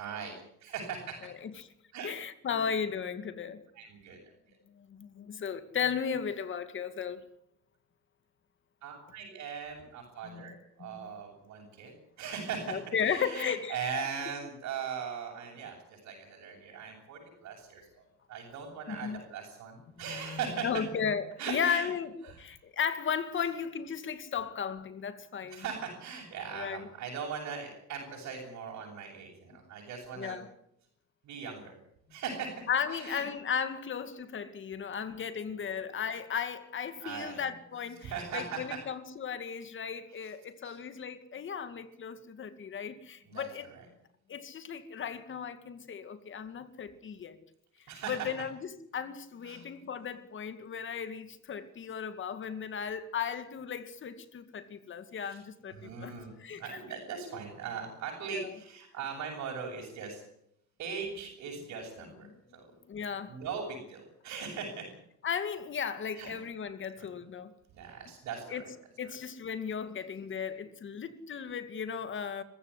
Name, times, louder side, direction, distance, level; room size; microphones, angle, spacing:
voice 1, 0.0-1.2 1.9-2.1 2.5-2.6 3.7-4.2 8.8-20.8 21.4-21.9 22.2-22.5 25.5-30.4 31.2-31.8 32.1-33.3 35.4-35.9 37.0-37.4 37.8-38.8 40.1-40.3 40.6-40.8 43.3-43.9 47.9-48.5 49.4-49.7 55.2-55.4 55.7-60.2 60.8-62.3 62.5-62.7 63.3-64.9 66.1-66.4 67.0-67.1 67.7-68.7 69.0-69.2, right 6 dB, 70° right, 7.3 m, -40 dB
voice 2, 1.2-1.7 2.0-3.6 4.7-7.2 10.2-11.1 12.7-14.1 18.9-19.2 20.0-25.6 26.5-26.9 30.1-30.5 32.7-43.7 44.3-47.4 48.1-56.1 56.4-56.8 58.3-58.6 62.2-62.3 62.9-63.4 65.2-67.5 68.5-68.7 69.0-72.4, left 7 dB, 40° left, 2.3 m, -35 dB
22.0 x 15.0 x 9.8 m
cardioid pair, 120°, 29 cm